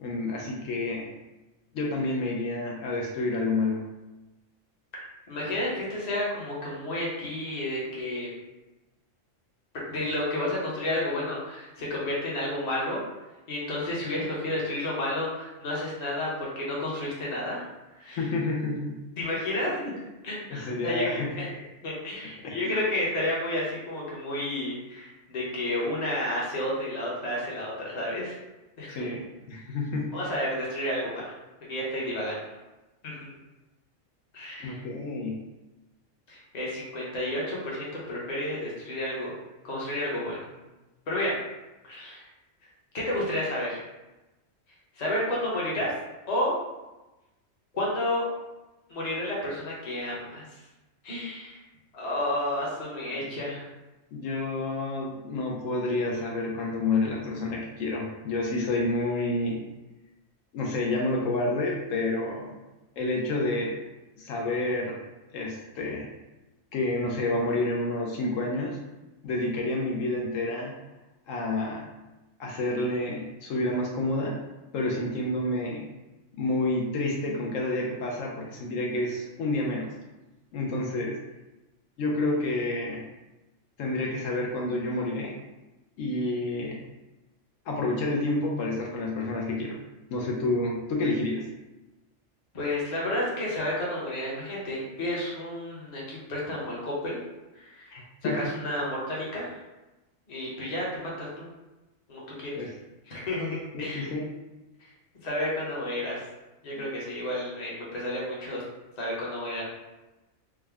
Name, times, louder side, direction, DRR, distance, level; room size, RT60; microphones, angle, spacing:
voice 1, 0.0-1.1 1.7-3.8 18.1-19.0 20.5-21.3 22.4-22.8 28.9-30.3 34.6-35.4 53.1-53.3 54.1-59.6 60.5-62.5 63.0-63.8 64.2-65.0 65.3-66.1 66.7-68.8 69.2-70.7 71.3-71.9 72.4-74.4 74.7-75.9 76.4-79.9 80.5-81.2 82.0-83.1 83.8-85.3 86.0-86.8 87.7-89.8 90.1-91.5 97.9-98.4 102.6-102.7 103.7-104.3 106.7-106.8, left 2 dB, 75° left, -1 dB, 1.0 m, -29 dB
voice 2, 5.3-8.4 9.9-13.0 13.5-17.7 18.0-18.3 19.2-20.0 20.2-21.5 21.8-28.4 28.8-29.1 30.1-31.3 31.7-32.4 33.0-33.3 34.3-34.8 36.3-39.3 39.6-40.5 41.1-41.3 41.8-42.2 42.9-43.8 44.9-45.9 46.3-46.5 47.7-48.3 48.9-50.6 51.0-51.6 51.9-53.7 92.5-97.2 97.5-97.9 98.2-99.5 100.3-101.5 102.1-102.6 103.1-104.1 105.2-106.2 106.6-108.6 109.0-109.6, left 1 dB, 35° left, -5 dB, 0.9 m, -31 dB
3.6 x 2.1 x 3.4 m, 1.0 s
omnidirectional pair, 1.4 m